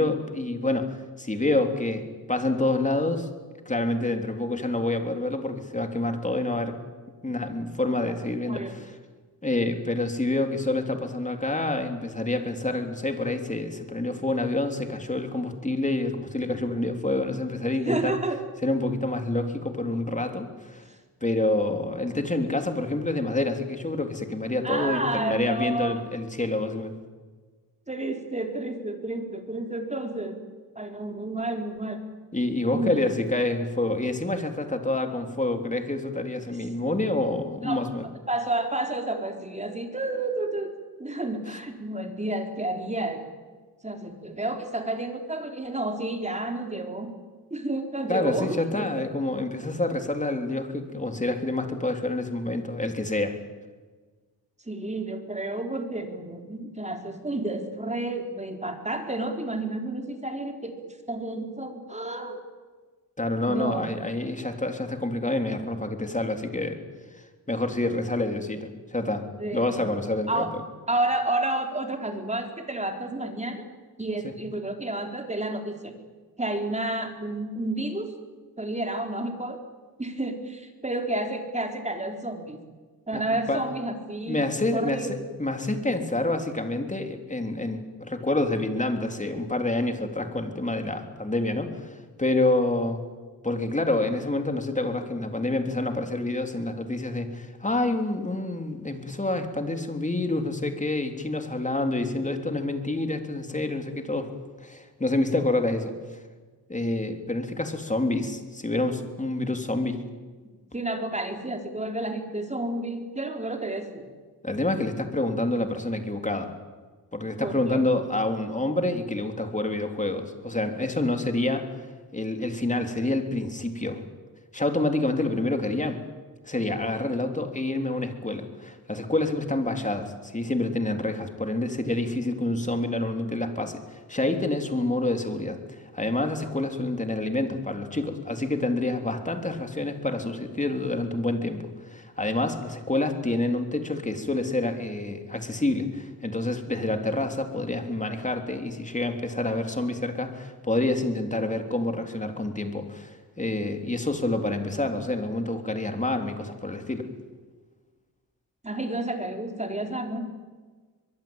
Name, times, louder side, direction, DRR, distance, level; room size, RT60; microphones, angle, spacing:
voice 1, 0.0-3.3 3.6-6.8 7.2-9.0 9.4-18.2 18.6-20.8 21.2-27.0 32.3-38.0 48.1-53.4 63.2-66.8 67.2-69.3 69.5-70.6 83.1-83.2 83.5-83.7 84.3-93.0 93.4-104.3 104.6-105.9 106.7-110.0 114.4-116.5 117.1-121.6 122.1-124.0 124.5-126.0 126.4-157.0, left 2 dB, 20° left, 5 dB, 3.6 m, -27 dB
voice 2, 17.9-18.4 24.6-26.0 27.9-30.4 30.8-32.0 32.7-33.1 37.6-37.8 38.3-40.7 41.0-43.3 43.8-47.1 47.5-48.9 54.7-60.8 61.1-62.4 63.5-63.9 69.4-69.9 70.3-70.5 70.9-73.6 74.0-76.0 76.4-78.1 78.6-79.6 80.0-82.6 83.1-85.1 110.7-114.1 117.4-117.8 158.6-160.3, right 2 dB, 15° right, 4 dB, 4.2 m, -30 dB
23.0 x 22.5 x 9.0 m, 1.4 s
cardioid pair, 90°, 40 cm